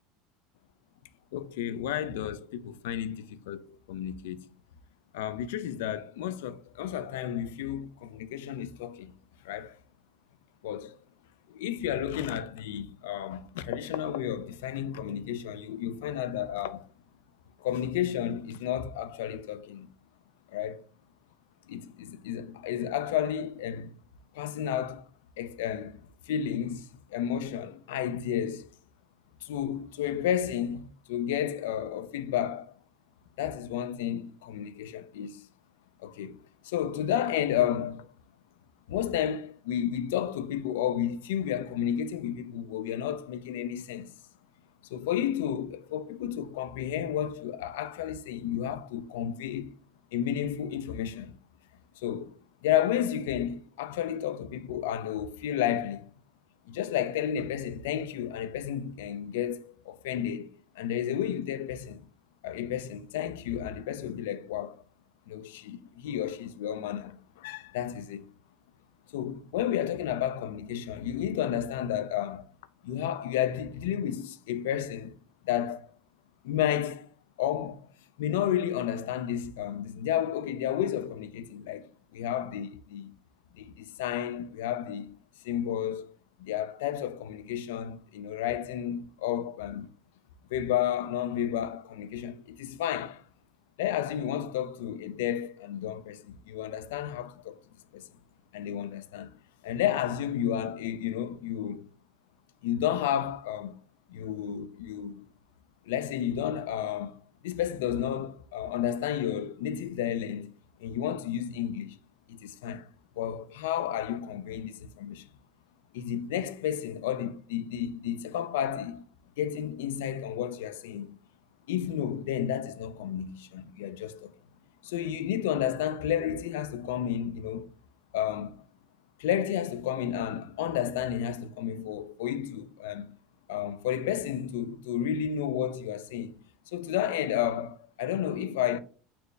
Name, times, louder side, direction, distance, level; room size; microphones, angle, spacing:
voice 1, 1.3-4.5 5.1-9.1 9.4-9.8 10.6-11.0 11.5-16.9 17.6-19.9 20.5-20.8 21.7-24.0 24.3-25.1 25.4-28.7 29.4-32.7 33.4-35.5 36.0-38.1 38.9-44.1 44.9-49.8 50.1-51.4 52.0-56.1 56.7-60.5 60.8-62.1 62.4-64.8 65.3-68.3 69.1-72.5 72.8-75.2 75.4-75.9 76.4-77.1 77.4-77.9 78.2-83.1 83.5-85.2 85.4-86.1 86.4-89.9 90.5-93.2 93.8-97.6 97.9-98.1 98.5-99.3 99.6-101.9 102.6-103.8 104.1-105.3 105.9-110.5 110.8-112.0 112.3-115.3 115.9-119.0 119.4-121.2 121.7-124.3 124.8-127.7 128.1-128.6 129.2-133.1 133.5-136.5 136.7-138.8, left 10 dB, 90° left, 0.3 m, -32 dB
4.2 x 2.0 x 3.2 m
supercardioid pair, 135°, 0 cm